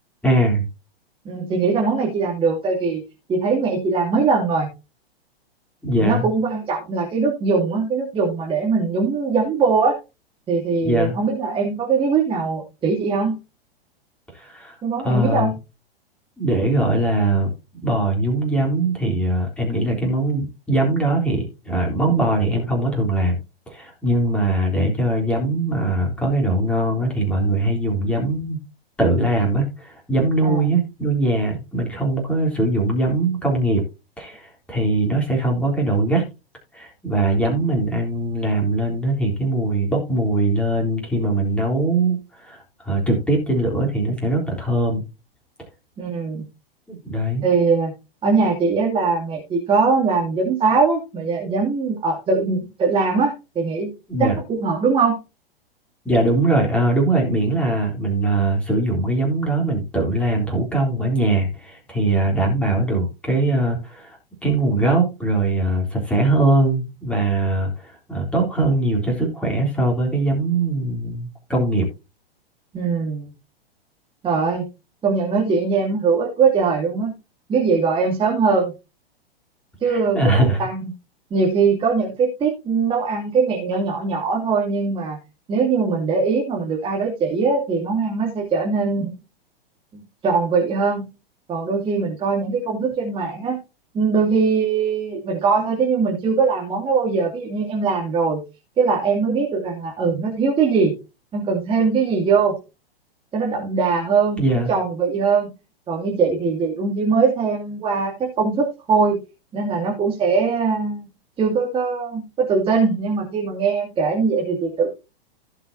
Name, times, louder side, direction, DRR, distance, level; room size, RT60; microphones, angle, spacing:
voice 1, 0.2-0.6 5.8-6.3 10.8-11.2 14.3-14.8 15.0-15.5 16.4-17.5 17.8-23.4 23.7-28.6 29.0-33.8 34.2-36.2 36.7-45.1 46.9-47.4 54.1-54.4 56.1-71.9 79.9-80.7 104.4-104.7, right 2 dB, 5° left, -1 dB, 3.6 m, -21 dB
voice 2, 1.2-3.0 3.3-4.7 6.0-10.0 10.5-13.4 14.8-15.5 30.4-30.7 46.0-46.5 47.4-47.9 48.2-53.9 54.2-55.2 72.7-73.3 74.2-74.7 75.0-77.2 77.5-78.7 79.8-80.8 81.3-85.2 85.5-89.1 89.9-91.1 91.5-93.6 93.9-98.4 98.8-100.9 101.3-102.6 103.3-104.4 104.7-105.5 105.9-109.2 109.5-111.1 111.4-114.9, right 4 dB, 15° right, -2 dB, 2.7 m, -21 dB
17.0 x 6.0 x 2.7 m, 0.27 s
figure-of-eight pair, 105°, 30 cm